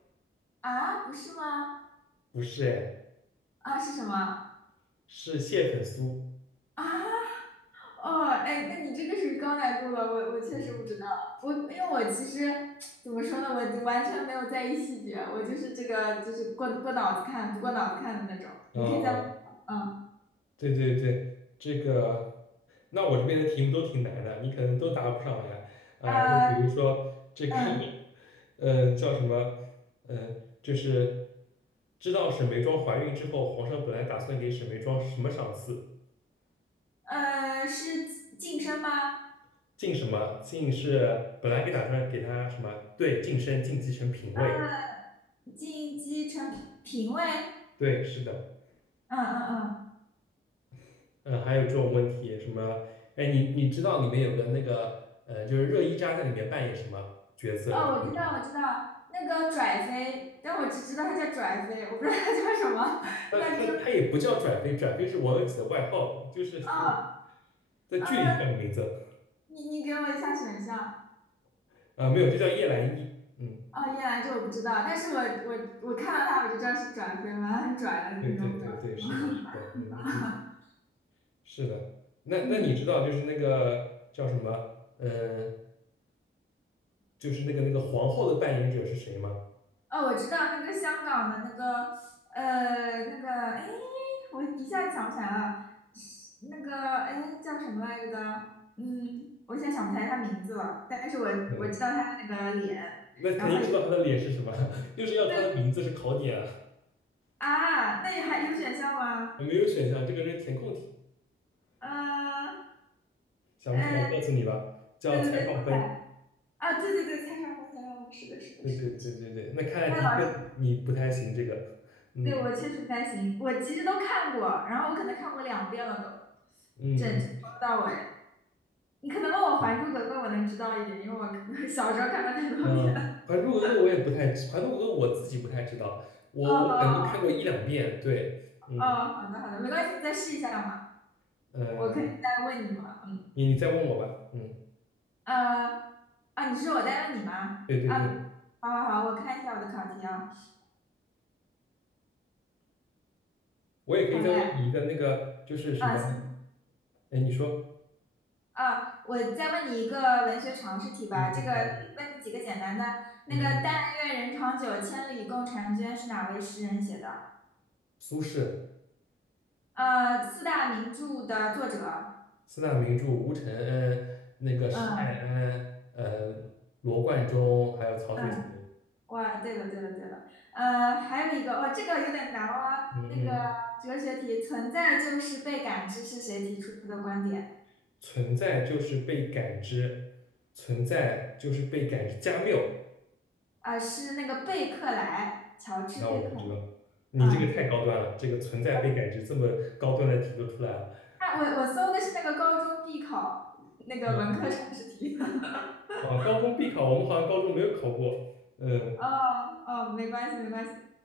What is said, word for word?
啊，不是吗？不是哎，啊，是什么？是蟹粉酥。啊？哦，哎，那你这个是高难度了，我我确实不知道。我因为我其实怎么说呢，我就完全没有在意细节，我就是这个就是过过脑子看，不过脑子看的那种。你可以再问哦，我，嗯，对对对，这个，那我这边的题目都挺难的，你可能都答不上来。啊、就比如呃，说这个，嗯，呃，叫什么？呃，就是知道沈眉庄怀孕之后，皇上本来打算给沈眉庄什么赏赐？呃，是晋升吗？晋什么？晋是本来给打算给他什么？对，晋升晋级成嫔位。呃，晋级成评委？对，是的。嗯嗯嗯，嗯，还有这种问题，什么？哎，你你知道里面有个那个呃，就是热依扎在里面扮演什么角色？你哦，我知道，我知道，那个拽飞，但我只知道他叫拽飞，我不知道他叫什么。那他他也不叫拽飞，拽飞是王有喜的外号，就是哦，在剧里叫的名字。你你给我一下选项。啊，没有，就叫叶澜依。嗯，哦，叶兰这我不知道，但是我我我看到他我就知道是拽飞嘛，很拽的对那种表对对对，是的，是的，嗯嗯，情。是的。那那你嗯，知道就是那个叫什么？呃，就是那个那个皇后的扮演者是谁吗？哦，我知道那个香港的那个呃那个，哎，我一下子想不起来了，那个哎叫什么来着的？嗯，我现在想不起来他名字了，但是我我知嗯，道他的那个脸，那肯然后也定知道他的脸是什么，就是要他的对名字是考点啊。啊，那也还有选项吗？没有选项，这个是填空题。呃想不出来，告呃，诉你吧，叫蔡对对对，想起来了。少芬。啊，对对对，蔡少芬，蔡少芬，是的，是的，对对是的，是的。对对对，那看来的确那老师，你不太行这个。对我嗯确实不太行，我其实都看过，然后我可能看过两遍了都，整整嗯，从头到尾。你可能问我《还珠格格》，我能知道一点，因为我小时候看过太多遍嗯，了。《还珠格格》我也不太，《还珠格格》我自己不太知道，我哦我可能就看过哦一两遍。对。哦，嗯好的好的，没关系，你再试一下嘛，我可以呃，再问你嘛，嗯。你你再问我吧。嗯，呃，啊，你是我在问你吗？对对对。啊，好好好，我看一下我的考题啊。我也可以好嘞，再问你一个那个就是什啊，么？行。哎，你说。啊，我再问你一个文学常识题吧，这个嗯嗯，好。问你几个简单的。那个嗯，“但愿人长久，千里共婵娟”是哪位诗人写的？苏轼。呃，四大名著的作者。四大名著吴承恩、那个施耐嗯庵、呃罗贯中，还有曹雪芹。嗯，哇，对了对了对了，呃，还有一个，哇，这个有点难哦。嗯那个嗯，哲学题，存在就是被感知是谁提出的观点？存在就是被感知，存在就是被感知。加缪。啊、是那个贝克莱，乔治那贝克莱。我不知道，你这个太嗯。高端了，这个存在被感知这么高端的题都出来了。啊，我我搜的是那个高中必考那个文科嗯，常识题。啊，高中必考，我们好像高中没有考过。嗯，哦哦，没关系没关系。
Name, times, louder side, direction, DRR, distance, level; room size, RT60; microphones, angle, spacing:
voice 1, 0.6-1.7 3.6-4.4 6.8-7.5 7.7-12.6 13.0-19.2 19.7-19.9 26.1-26.5 27.5-27.8 37.1-38.0 38.4-39.1 44.3-44.9 45.6-47.4 49.1-49.7 57.7-58.8 59.1-63.8 66.6-67.0 68.0-68.5 69.5-70.9 73.7-80.4 82.4-82.6 89.9-91.9 92.3-95.6 95.9-98.4 98.8-103.7 105.3-105.4 107.4-109.3 111.8-112.5 113.7-114.1 115.1-115.9 116.6-118.7 119.9-120.2 122.2-126.2 127.0-128.0 129.0-133.0 133.6-133.7 136.4-137.2 138.8-140.8 141.7-143.2 145.3-145.8 146.4-147.5 147.9-148.1 148.6-150.4 154.1-154.5 155.8-156.2 158.5-163.0 163.3-167.2 169.8-172.1 174.7-175.1 178.2-178.4 179.1-187.5 193.6-195.3 195.6-196.4 197.2-197.4 198.7-198.8 201.2-206.3 209.0-210.7, left 1 dB, 10° left, -6 dB, 1.3 m, -31 dB
voice 2, 2.3-2.9 5.1-6.2 10.5-10.7 18.7-19.2 20.6-21.2 21.6-22.3 22.9-27.1 27.4-27.9 28.2-29.6 30.1-30.3 30.6-31.2 32.0-35.8 39.8-44.6 47.8-48.4 50.7-50.9 51.3-54.9 55.3-57.1 57.4-57.8 63.3-66.9 67.9-69.0 72.0-73.1 73.4-73.6 78.2-79.3 79.5-80.2 81.5-81.8 82.3-83.8 84.1-84.7 85.0-85.5 87.2-89.4 101.5-101.7 103.2-106.6 109.4-110.8 113.6-114.6 115.0-115.9 118.6-120.3 120.6-121.6 122.1-122.4 126.8-127.2 132.6-132.9 133.3-136.0 136.3-138.3 138.7-138.9 141.5-142.0 143.4-144.5 147.7-148.1 153.9-156.2 157.1-157.6 161.1-161.7 163.3-163.6 168.1-168.6 172.6-175.7 175.9-176.5 176.8-178.6 182.9-183.5 188.0-190.0 190.6-192.7 196.0-196.6 197.1-201.1 204.1-204.2 206.0-208.2 208.6-209.0, left 4 dB, 80° left, 1 dB, 0.5 m, -29 dB
3.5 x 3.1 x 2.6 m, 0.78 s
wide cardioid pair, 80°, 21 cm